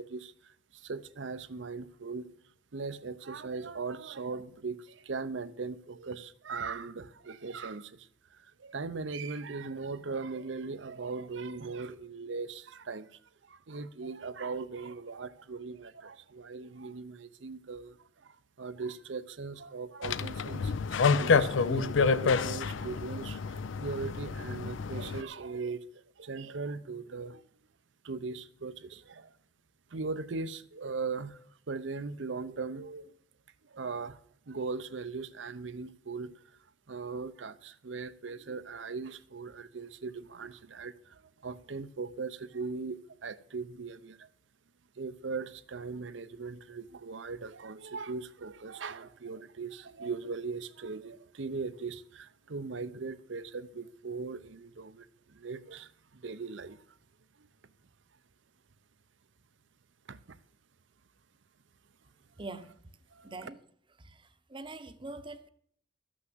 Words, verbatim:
activities such as mindfulness exercise or short breaks can maintain focus and efficiency. Time management is not uh, merely about doing more in less times. It is about doing what truly matters while minimizing the uh, distractions of urgencies. This trente-quatre, rouge, père et passe. experience purity and patience is central to the to this process. Priorities uh, present long-term uh, goals, values, and meaningful uh, tasks, where pressure arises for urgency demands that often focus reactive behavior. Efforts time management required a conscious focus on priorities, usually strategies to migrate pressure before it dominates daily life. Yeah. Then, when I ignore that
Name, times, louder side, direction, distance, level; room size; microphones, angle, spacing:
voice 1, 0.0-2.3 2.7-13.1 13.4-27.5 28.0-29.3 29.9-31.4 31.7-33.1 33.6-34.2 34.5-36.3 36.9-44.3 45.0-56.8 60.1-60.4 63.1-63.5, right 4 dB, 80° right, 0.7 m, -39 dB
sound 1, 20.0-25.2, left 5 dB, 90° left, 0.5 m, -28 dB
voice 2, 62.4-62.8 63.2-63.6 64.0-65.5, right 2 dB, 25° right, 0.8 m, -44 dB
13.0 x 6.2 x 7.8 m
head